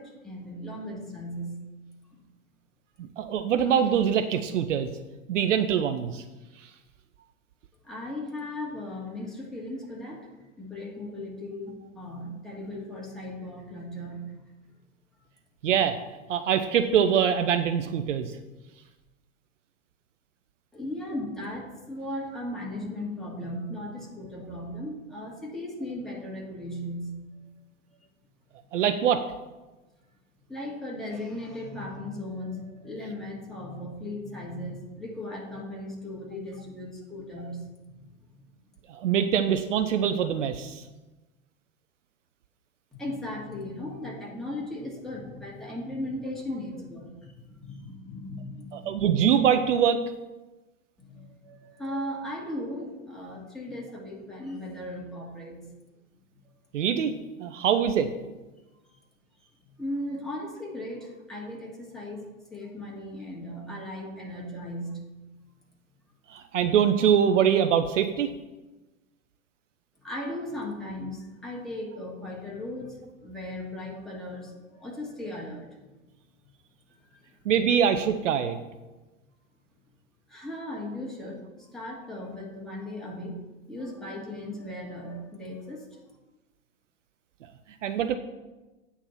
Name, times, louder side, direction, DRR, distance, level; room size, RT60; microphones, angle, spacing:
voice 1, 0.0-1.6 2.1-2.2 7.8-10.3 10.6-14.4 20.7-27.2 30.5-37.6 43.0-49.1 51.0-55.7 59.4-59.5 59.8-62.2 62.5-65.0 70.0-75.9 77.0-77.2 80.3-83.4 83.7-86.0, left 1 dB, ahead, -4 dB, 2.3 m, -37 dB
voice 2, 3.2-4.9 5.3-6.2 15.6-16.0 16.3-18.3 28.7-29.2 38.9-40.8 48.7-50.0 56.7-57.1 57.4-58.1 66.3-68.3 77.5-78.6 87.8-88.2, right 8 dB, 60° right, 9 dB, 0.7 m, -23 dB
8.7 x 4.5 x 7.0 m, 1.1 s
figure-of-eight pair, 100°, 41 cm